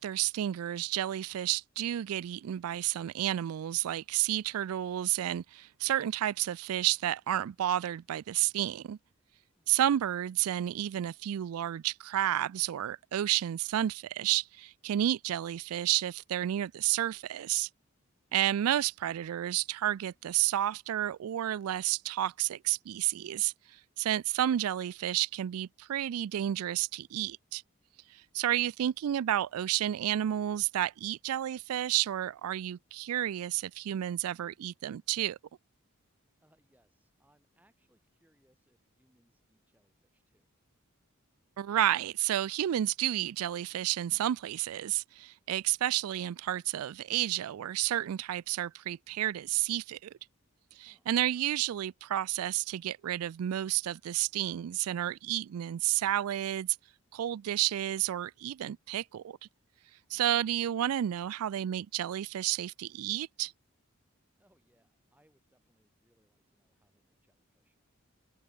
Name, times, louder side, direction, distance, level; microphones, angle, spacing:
voice 1, 0.0-9.0 9.7-17.7 18.3-23.5 24.0-27.6 28.1-35.4 41.6-50.1 50.8-56.8 57.1-59.4 60.1-63.5, right 12 dB, 90° right, 0.3 m, -31 dB
voice 2, 36.4-40.5 50.7-51.1 60.1-60.3 64.4-67.9, right 1 dB, 5° right, 3.5 m, -72 dB
head